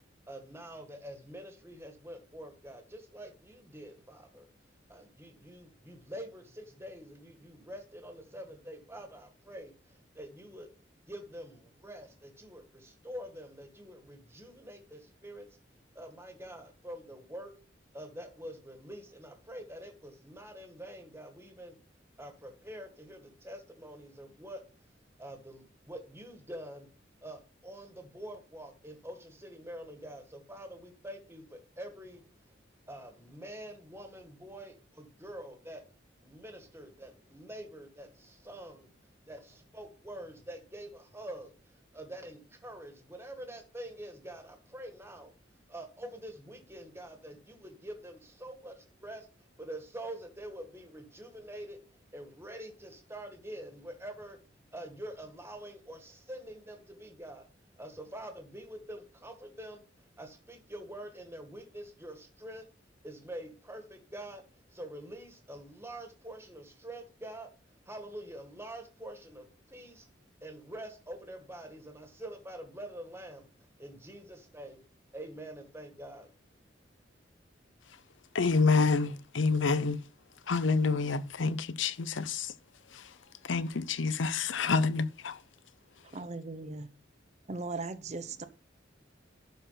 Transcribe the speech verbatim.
uh, now that as ministry has went forth, God, just like you did, Father, uh, you, you, you labored six days and you, you rested on the seventh day. Father, I pray that you would give them rest, that you would restore them, that you would rejuvenate the spirits, uh, my God, from the work uh, that was released. And I pray that it was not in vain, God. We even are prepared to hear the testimonies of what uh, the what you've done uh, on the boardwalk in Ocean City, Maryland, God. So, Father, we thank you for every uh, man, woman, boy, or girl that ministered, that labored, that sung, that spoke words, that gave a hug, uh, that encouraged, whatever that thing is, God. I pray now uh, over this weekend, God, that you would give them so much rest for their souls that they would be rejuvenated and ready to start again wherever uh, you're allowing or sending them to be, God. Uh, so, Father, be with them, comfort them. I speak your word in their weakness. Your strength is made perfect, God. So release a large portion of strength, God. Hallelujah. A large portion of peace and rest over their bodies. And I seal it by the blood of the Lamb in Jesus' name. Amen and thank God. Amen. Amen. Hallelujah. Thank you, Jesus. Thank you, Jesus. Hallelujah. Hallelujah. And Lord, I just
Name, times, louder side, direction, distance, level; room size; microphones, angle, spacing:
voice 1, 0.3-10.7 11.1-17.5 17.9-21.8 22.2-26.9 27.2-32.6 32.9-35.9 36.2-54.4 54.7-57.5 57.8-62.7 63.0-67.5 67.9-70.1 70.4-74.8 75.1-76.3, right 1 dB, 15° right, 1.8 m, -46 dB
voice 2, 78.3-80.0 80.5-82.5 82.9-83.0 83.4-85.4, left 4 dB, 80° left, 0.7 m, -28 dB
voice 3, 86.1-86.9 87.5-88.5, right 3 dB, 35° right, 0.8 m, -38 dB
11.5 x 4.5 x 5.7 m
head